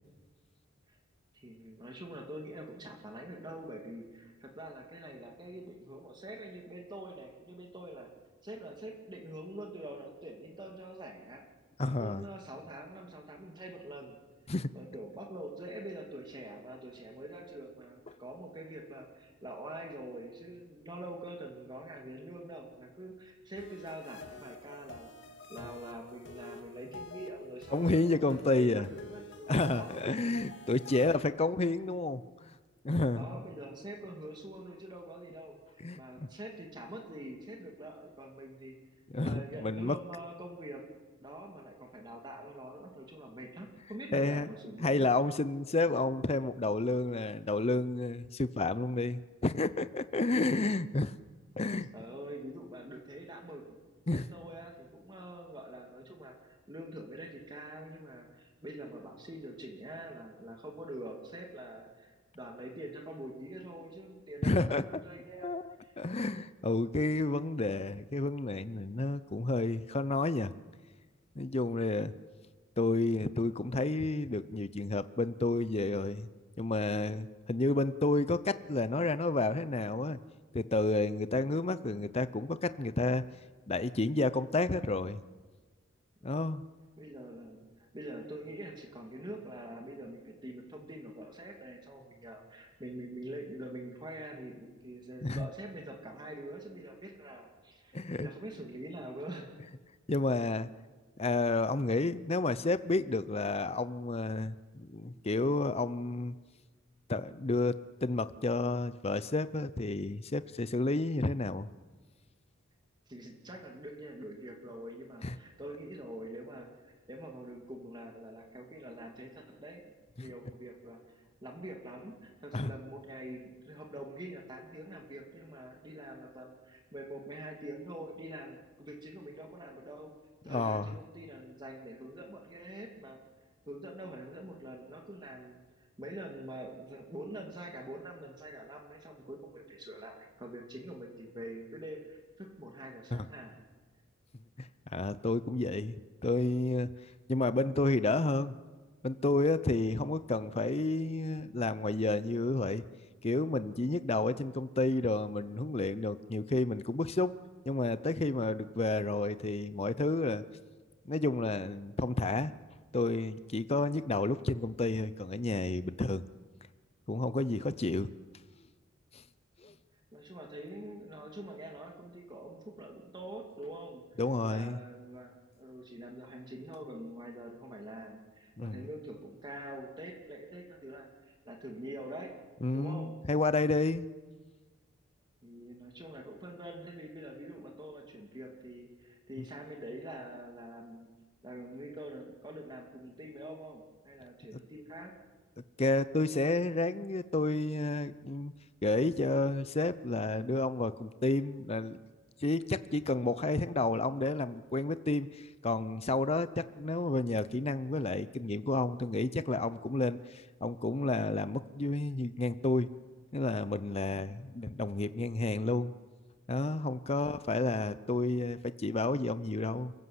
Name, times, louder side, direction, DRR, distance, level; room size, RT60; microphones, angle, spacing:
voice 1, 1.3-8.1 8.4-11.4 11.8-14.2 14.7-25.1 25.5-29.9 31.0-31.2 33.1-38.8 39.2-40.8 41.2-45.1 51.9-53.8 54.1-65.5 65.8-65.9 87.0-87.6 87.9-99.5 113.1-119.8 120.2-130.1 130.4-133.2 133.7-135.6 136.0-143.6 170.1-182.3 182.7-183.2 185.4-191.1 191.4-195.1, right 1 dB, 20° right, 2 dB, 2.5 m, -45 dB
voice 2, 11.8-12.2 14.5-14.7 27.7-28.9 29.5-32.5 32.8-33.3 35.8-36.3 39.1-40.0 44.1-44.5 44.8-51.1 51.6-51.9 54.1-54.3 64.4-64.9 65.4-70.5 71.4-72.1 72.8-76.3 76.6-80.2 80.5-83.2 83.7-85.2 86.2-86.6 95.2-95.5 97.9-98.3 100.1-100.7 101.2-106.3 107.1-111.7 115.2-115.3 122.5-122.7 130.5-130.9 143.1-143.3 144.6-146.9 147.3-148.5 149.0-152.8 153.2-157.3 157.7-160.4 161.0-162.5 162.9-166.2 167.1-168.1 169.1-169.2 169.6-169.7 174.2-174.8 178.6-178.8 182.6-184.1 195.8-198.5 198.8-202.0 202.4-212.9 213.3-215.9 216.5-219.9, left 2 dB, 30° left, 14 dB, 0.7 m, -31 dB
sound 1, 23.6-31.2, left 3 dB, 60° left, 2.1 m, -48 dB
29.5 x 15.5 x 7.9 m, 1.4 s
head